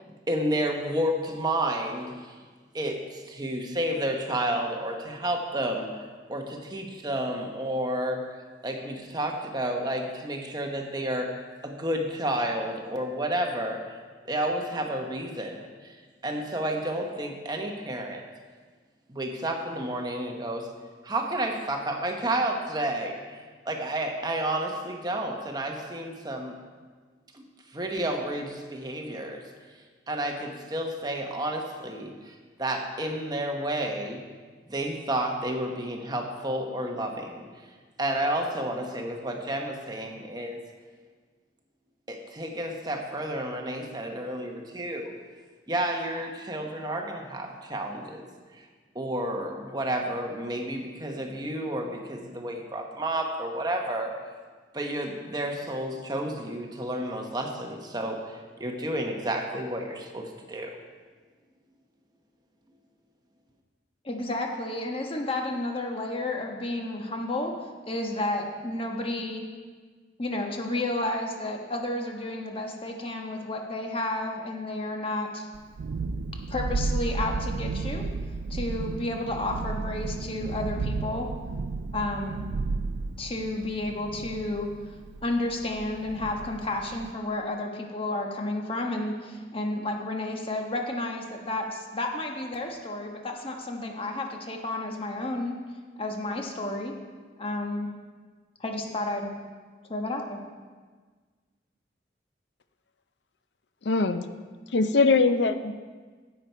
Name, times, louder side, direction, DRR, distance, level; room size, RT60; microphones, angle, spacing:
voice 1, 0.3-2.3 2.7-8.2 8.6-11.3 11.6-14.0 14.2-15.7 16.2-18.2 19.1-20.7 21.0-26.5 27.3-27.4 27.7-29.4 30.1-32.3 32.6-34.2 34.7-37.4 38.0-40.6 42.1-45.1 45.7-48.3 48.6-48.7 48.9-54.1 54.7-58.3 58.6-60.8, right 1 dB, 25° right, 2 dB, 1.1 m, -31 dB
voice 2, 64.0-67.5 67.9-69.4 70.2-75.5 76.5-78.0 78.5-81.3 81.9-82.5 83.2-84.7 85.2-95.6 96.0-96.9 97.4-97.9 98.6-99.3 99.9-100.4, left 2 dB, 30° left, 2 dB, 1.2 m, -31 dB
Thunderstorm, 75.5-87.1, right 3 dB, 85° right, 0.4 m, -33 dB
voice 3, 103.8-104.3 104.7-105.7, left 3 dB, 75° left, 11 dB, 0.6 m, -22 dB
10.0 x 8.1 x 4.6 m, 1.5 s
head